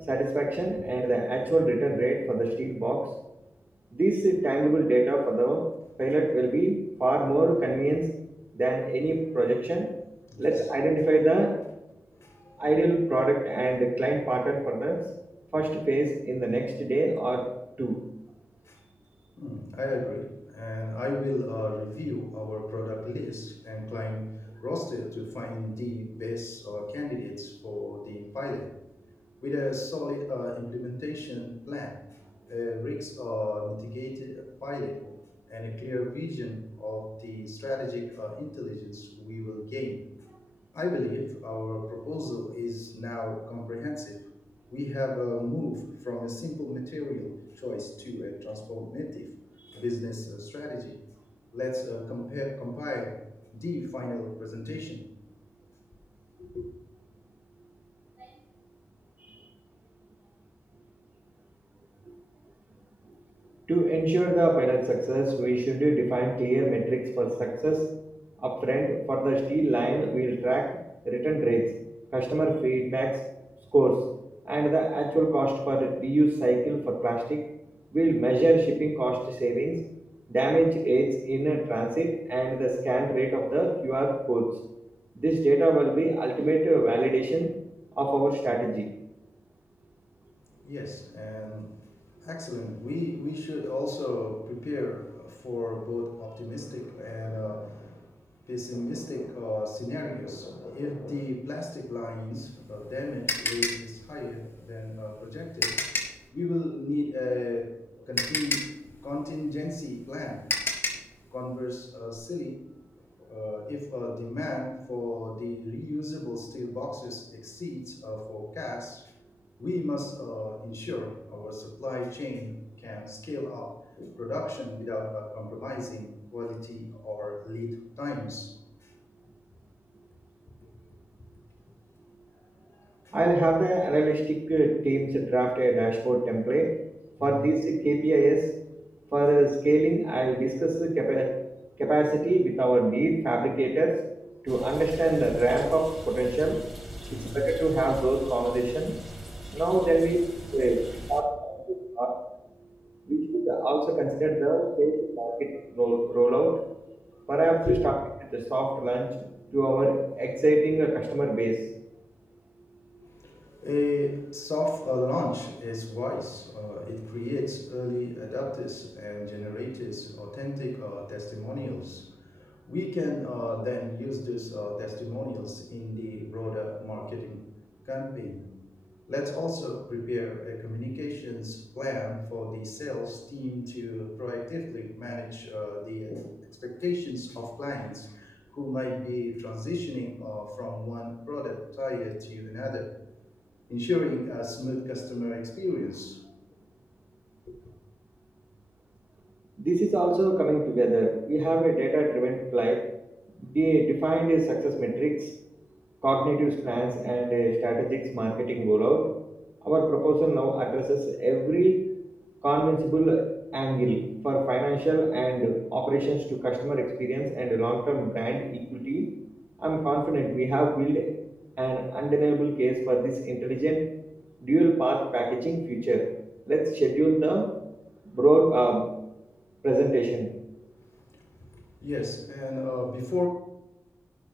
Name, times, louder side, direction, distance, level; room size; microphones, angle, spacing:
voice 1, 0.1-3.1 3.9-5.6 6.0-8.1 8.5-9.9 10.4-11.5 12.6-15.0 15.5-17.4 17.8-18.0 49.7-49.8 58.2-58.3 59.2-59.4 63.7-67.9 68.4-70.7 71.0-71.7 72.1-73.2 73.7-74.0 74.5-77.4 77.9-79.8 80.3-84.5 85.2-87.5 88.0-88.9 133.1-136.7 137.2-138.5 139.1-141.4 141.8-144.0 144.4-146.6 147.1-148.9 149.5-150.2 150.5-152.1 153.1-156.5 157.3-157.9 158.3-161.7 199.6-202.8 203.4-205.3 206.0-209.1 209.6-211.8 212.4-219.1 219.6-221.1 221.6-223.8 224.4-226.1 226.5-227.5 228.1-228.9 229.6-230.3, right 2 dB, 40° right, 2.1 m, -25 dB
voice 2, 10.3-10.7 12.1-12.6 18.6-18.8 19.4-28.7 29.4-32.0 32.5-35.2 35.5-40.0 40.7-44.2 44.7-49.3 49.7-51.0 51.5-53.2 53.5-55.1 56.4-56.7 90.6-91.8 92.2-98.1 98.5-105.8 106.3-108.7 109.0-110.5 111.3-112.6 113.2-119.1 119.6-128.9 132.7-133.2 137.3-137.5 147.1-147.4 157.7-157.9 163.0-177.4 177.8-178.6 179.1-186.3 186.6-192.9 193.7-196.3 231.5-233.3, left 2 dB, 75° left, 4.3 m, -34 dB
sound 1, 102.4-106.2 107.6-107.7 108.2-111.1, left 2 dB, 55° left, 4.8 m, -31 dB
sound 2, 144.5-151.2, right 1 dB, 5° right, 4.0 m, -41 dB
18.0 x 13.0 x 2.6 m
wide cardioid pair, 80°, 5 cm